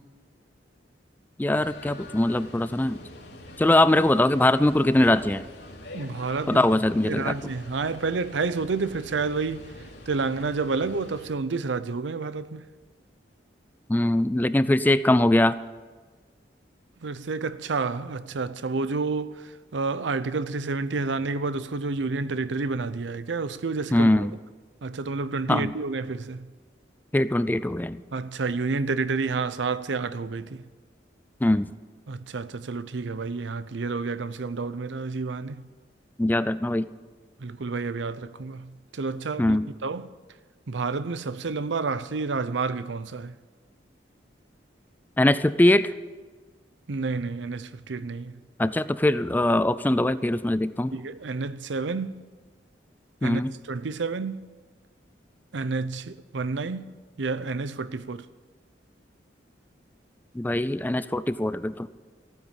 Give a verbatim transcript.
यार क्या पूछूं, मतलब थोड़ा सा ना। चलो आप मेरे को बताओ कि भारत में कुल कितने राज्य हैं। भारत पता में होगा शायद, मुझे कितने लगता है राज्य आपको। हैं? हाँ यार, पहले अट्ठाईस होते थे, फिर शायद वही तेलंगाना जब अलग हुआ तब से उनतीस राज्य हो गए भारत में। हम्म लेकिन फिर से एक कम हो गया। फिर से एक, अच्छा अच्छा अच्छा, वो जो आर्टिकल थ्री सेवेंटी हटाने के बाद उसको जो यूनियन टेरिटरी बना दिया है क्या, उसकी वजह से कम हम्म हुआ? अच्छा, तो मतलब ट्वेंटी एट ही हाँ, हो गए फिर से। फिर ट्वेंटी एट हो गए हैं। अच्छा, यूनियन टेरिटरी हाँ सात से आठ हो गई थी। हम्म अच्छा अच्छा, चलो ठीक है भाई, यहाँ क्लियर हो गया कम से कम डाउट मेरा इसी बहाने। याद रखना भाई। बिल्कुल भाई, अब याद रखूंगा। चलो अच्छा, ये हम्म बताओ, भारत में सबसे लंबा राष्ट्रीय राजमार्ग कौन सा है? N H fifty eight. नहीं नहीं, एन एच फिफ्टी एट नहीं है। अच्छा तो फिर ऑप्शन दो भाई, फिर उसमें से देखता ठीक हूँ। है, एन एच सेवन, एन हम्म H twenty seven, N H one nine, या एन एच फोर्टी फोर? भाई एन एच फोर्टी फोर है फिर तो।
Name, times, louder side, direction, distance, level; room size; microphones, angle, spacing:
voice 1, 1.4-3.0 3.6-5.4 6.5-7.3 13.9-15.6 23.9-24.3 25.5-25.7 27.1-28.0 31.4-31.7 36.2-36.9 39.4-39.7 45.2-45.9 48.6-50.9 53.2-53.5 60.3-61.9, left 1 dB, 10° left, 0.3 m, -22 dB
sound 1, 1.5-11.3, left 1 dB, 75° left, 2.9 m, -45 dB
voice 2, 5.9-12.7 17.0-24.3 24.8-26.5 28.1-30.7 32.1-35.6 37.4-40.1 40.7-43.4 46.9-48.4 50.9-52.3 53.2-54.5 55.5-58.3, right 4 dB, 85° right, 0.6 m, -30 dB
14.5 x 9.5 x 8.8 m
head